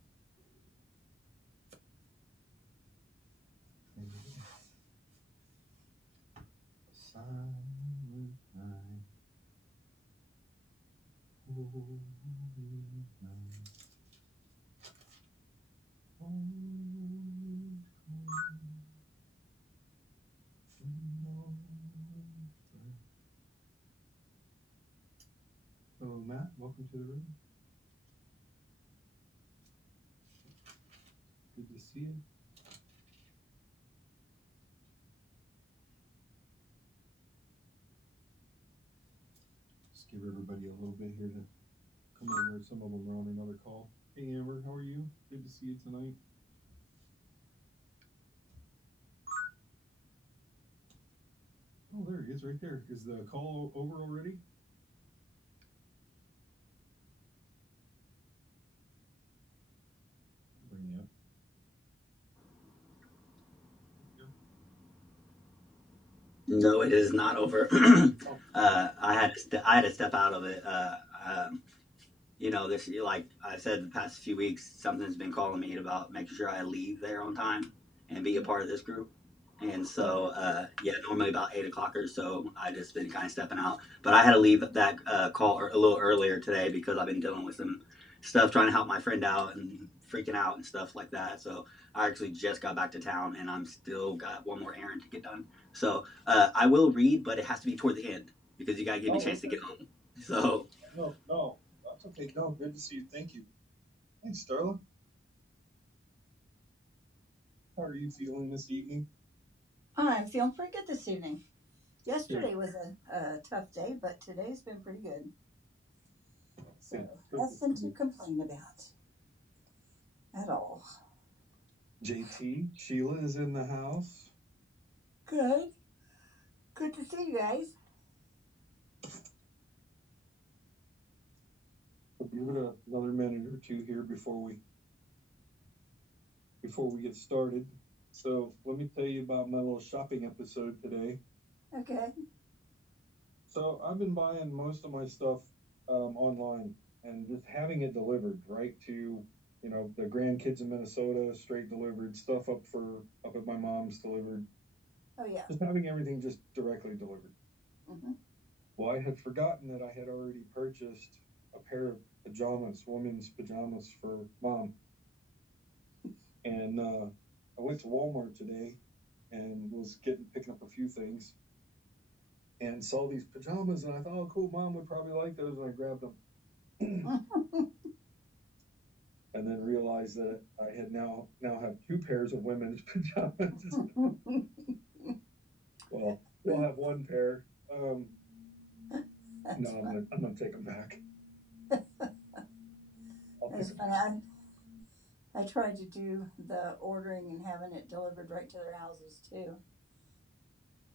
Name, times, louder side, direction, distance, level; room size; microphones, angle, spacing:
voice 1, 4.0-4.6 6.9-9.0 11.5-13.6 14.8-14.9 16.2-17.8 18.1-18.8 20.8-22.5 22.7-23.0 26.0-27.3 30.7-30.8 31.6-32.2 32.6-32.8 39.9-41.4 42.2-43.8 44.2-46.1 49.3-49.5 51.9-54.4 60.6-61.1 64.2-64.3 68.3-68.4 78.3-78.5 80.0-80.2 99.1-99.6 100.9-101.5 101.8-103.4 104.2-104.8 107.8-109.0 112.3-112.4 116.6-117.0 117.3-117.4 117.7-117.9 122.0-124.2 129.0-129.2 132.2-134.6 136.6-137.8 138.1-141.2 143.5-145.4 145.9-146.7 147.0-149.2 149.6-153.1 153.3-154.5 155.6-157.3 158.8-161.1 161.7-162.0 162.2-164.7 166.4-167.1 167.6-168.7 169.3-171.3 172.6-176.2 176.8-177.1 179.3-183.7 185.9-186.1 186.4-187.4 187.7-188.1 189.6-190.9 193.4-193.6, right 2 dB, 35° right, 1.2 m, -37 dB
voice 2, 66.5-68.3 68.5-71.6 72.4-77.7 78.1-79.0 79.6-91.6 91.9-95.0 95.2-95.4 95.7-98.2 98.7-99.7 100.2-100.6, left 2 dB, ahead, 0.6 m, -29 dB
voice 3, 109.9-111.4 112.1-115.3 116.9-118.9 120.3-121.0 122.2-122.4 125.3-125.7 126.8-127.7 132.3-132.6 141.7-142.1 155.2-155.5 157.9-158.1 177.0-177.7 183.7-184.7 185.0-185.1 186.5-186.6 188.9-189.0 189.4-189.6 189.8-189.9 191.7-192.4 193.5-194.2 195.3-199.6, left 1 dB, 15° right, 1.2 m, -36 dB
sound 1, 188.1-194.8, left 5 dB, 70° right, 0.6 m, -54 dB
3.7 x 2.0 x 2.2 m
head